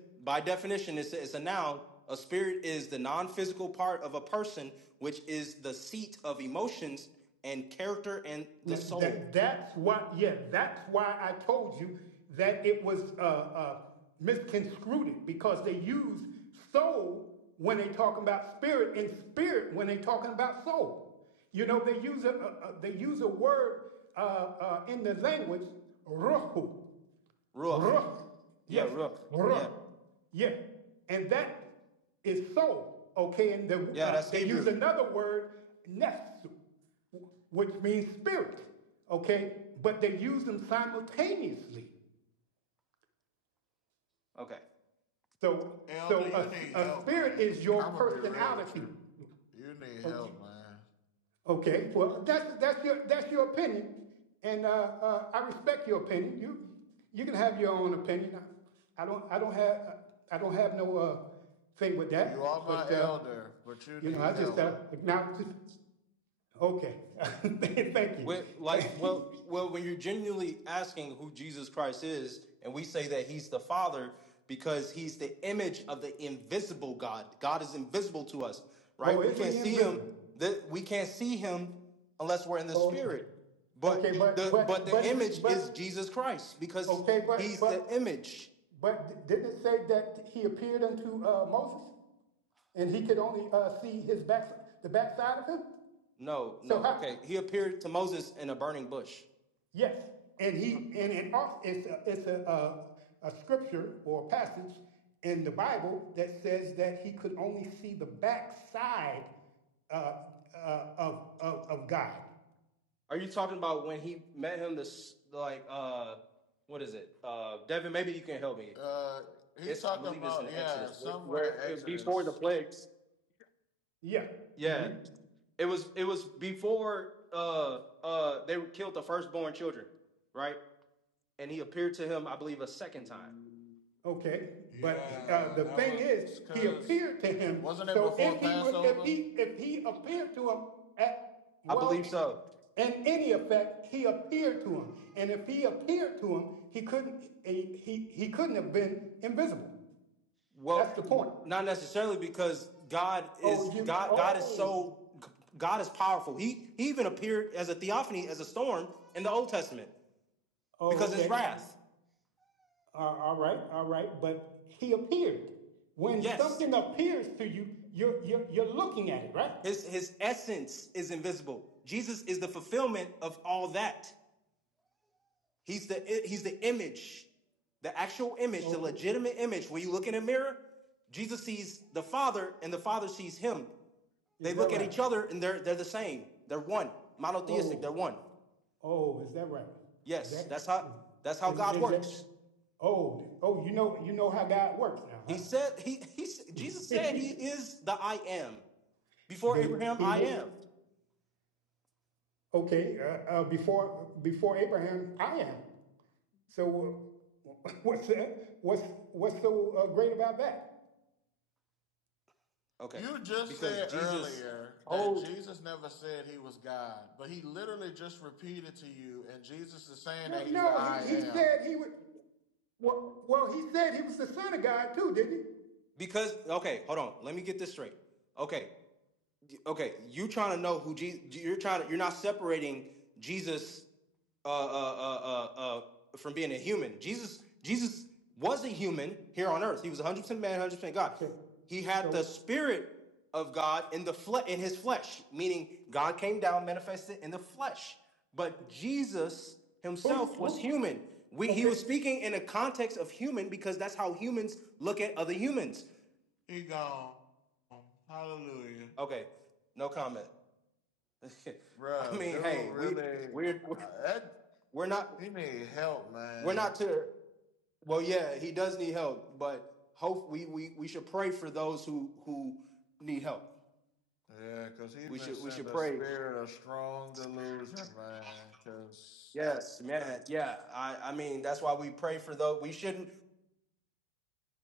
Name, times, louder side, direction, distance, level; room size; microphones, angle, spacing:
voice 1, 0.2-1.8 2.1-4.7 5.0-7.1 7.4-9.2 27.5-27.8 28.7-29.1 29.5-29.7 33.9-34.7 44.4-44.6 68.2-69.2 69.5-74.1 74.5-78.6 79.0-80.0 80.4-81.7 82.2-83.2 83.8-84.0 84.4-87.0 87.4-88.5 96.2-99.2 100.7-100.8 113.1-116.2 116.7-118.7 119.7-122.9 124.6-125.0 125.6-129.9 130.3-130.6 131.4-133.3 141.7-142.4 150.6-151.2 151.5-159.9 160.9-161.6 166.2-166.4 169.6-174.1 175.7-177.2 177.8-180.6 181.1-183.7 184.4-186.9 187.2-188.2 190.1-190.9 191.2-192.2 195.3-198.6 199.3-200.5 212.8-213.0 213.6-214.3 214.9-215.2 226.0-227.9 228.4-228.7 229.5-232.8 233.2-233.8 234.4-235.8 236.1-238.0 238.4-241.2 241.7-242.9 243.3-247.9 248.3-249.5 249.8-251.0 251.3-255.8 259.0-259.3 259.8-260.3 261.2-261.6 262.0-263.0 263.3-263.9 264.7-265.1 266.4-267.1 267.9-269.6 270.0-272.6 273.0-273.4 275.1-276.0 277.1-277.9 278.2-278.4 279.3-283.2, right 2 dB, 10° right, 0.5 m, -36 dB
voice 2, 8.7-11.9 12.3-13.7 14.2-16.2 16.6-17.2 17.6-20.9 21.5-23.8 24.2-25.6 26.1-26.7 27.7-28.0 28.7-28.9 29.3-29.6 30.3-30.6 31.1-31.5 32.2-35.5 35.8-36.2 37.1-37.2 37.5-38.5 39.1-39.5 39.8-41.8 45.4-45.7 46.1-46.4 46.7-48.8 49.2-49.3 50.0-50.2 51.5-53.9 54.4-56.7 57.1-58.4 59.0-59.9 60.3-61.2 61.8-62.3 62.7-63.1 64.0-65.5 66.5-68.3 68.7-69.1 79.0-79.9 82.7-83.0 83.9-84.7 84.9-85.6 86.9-87.8 88.7-90.1 90.3-91.8 92.7-94.5 94.8-95.6 96.7-97.0 99.7-99.9 100.4-102.7 103.2-104.7 105.2-108.4 108.7-109.2 109.9-110.1 110.5-112.2 124.0-124.3 124.6-124.9 134.0-134.5 134.7-136.2 136.5-137.6 137.9-140.6 141.0-141.1 141.6-142.0 142.8-144.9 145.1-146.5 146.7-147.1 147.4-149.0 149.2-149.6 150.7-150.9 151.1-151.2 153.4-154.7 160.8-161.4 162.9-164.4 164.8-165.4 166.0-169.5 178.6-178.8 184.4-184.9 187.5-187.8 188.8-189.7 190.3-190.4 191.5-192.0 192.8-195.4 196.6-196.7 196.9-197.2 199.5-199.7 200.0-200.3 202.5-205.6 206.6-206.9 207.4-208.3 208.6-208.9 209.1-210.6 220.3-221.9 222.8-225.4 241.2-241.3 242.0-242.2 250.0-250.5 251.5-251.7, right 8 dB, 60° right, 0.7 m, -31 dB
voice 3, 45.9-47.4 47.8-48.9 49.5-50.8 62.2-64.6 118.8-122.1 133.0-133.8 134.7-136.0 136.5-136.8 137.6-139.2 212.9-221.4 256.5-257.1 257.7-258.9 261.8-263.4 263.8-264.3 265.2-266.7 274.3-279.4, left 10 dB, 50° left, 0.4 m, -40 dB
8.8 x 5.4 x 4.5 m
hypercardioid pair, 95°, 0 cm